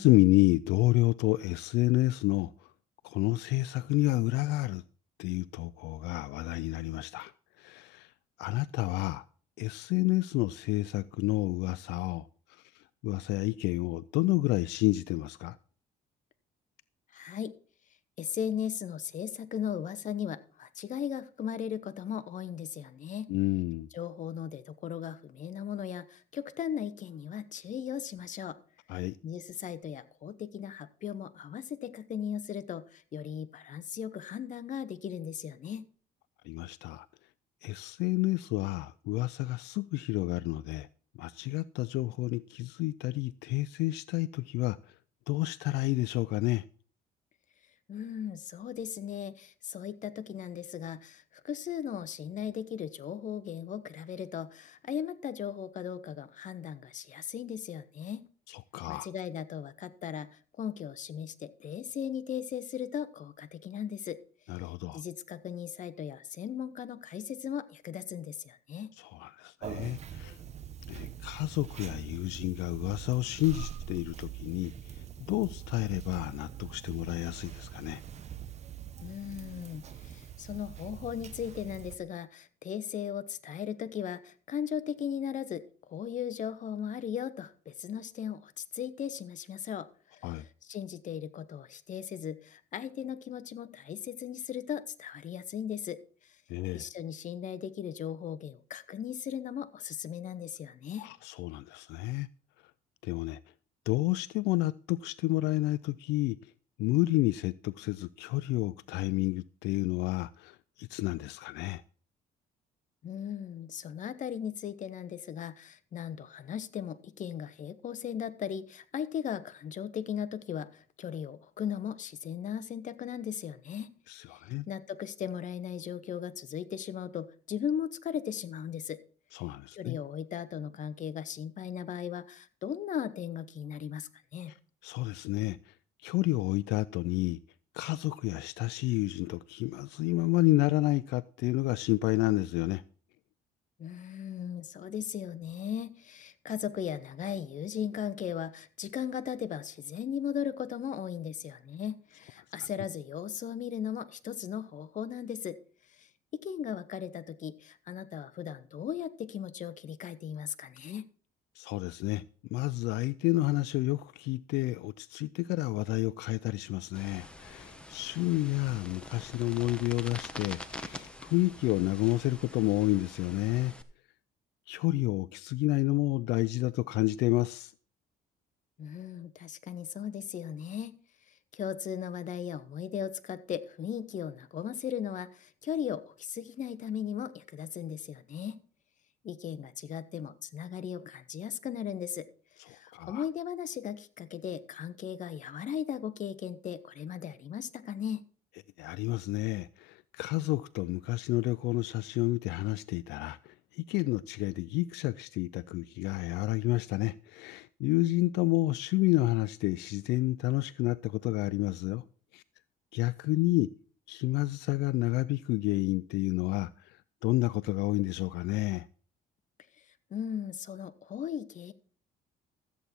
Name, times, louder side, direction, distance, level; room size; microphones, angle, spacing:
voice 1, 0.0-2.5 3.0-4.8 5.2-7.3 7.6-8.1 8.4-9.2 9.6-12.2 12.5-12.6 13.0-15.6 23.3-23.9 28.9-29.2 36.4-37.1 37.6-40.9 41.2-44.8 45.3-46.6 58.5-59.1 64.5-65.0 69.0-70.4 70.9-78.0 90.2-90.4 96.5-96.8 101.0-102.3 103.0-103.4 103.9-106.4 106.8-111.8 124.1-124.7 129.3-130.0 134.8-135.6 136.0-137.4 137.7-142.8 161.6-162.2 162.5-173.7 174.7-177.7 192.9-193.2 198.8-212.0 212.3-212.4 212.9-213.7 214.1-217.0 217.2-218.9, left 19 dB, 85° left, 0.4 m, -30 dB
voice 2, 17.1-17.6 18.2-23.3 23.9-28.6 29.2-35.9 47.9-58.3 58.9-60.3 60.6-64.2 64.9-68.9 79.0-96.0 96.7-101.1 113.0-123.9 124.3-129.0 129.7-134.5 143.8-155.6 156.0-156.1 156.3-161.1 178.8-181.0 181.5-188.6 189.2-192.3 192.7-198.3 220.1-221.7, left 9 dB, 50° left, 0.9 m, -37 dB
Conversation, 69.6-82.0, right 9 dB, 40° right, 0.9 m, -44 dB
sound 1, 166.9-173.8, left 1 dB, 5° left, 1.1 m, -45 dB
13.5 x 8.2 x 4.3 m
cardioid pair, 110°, 17 cm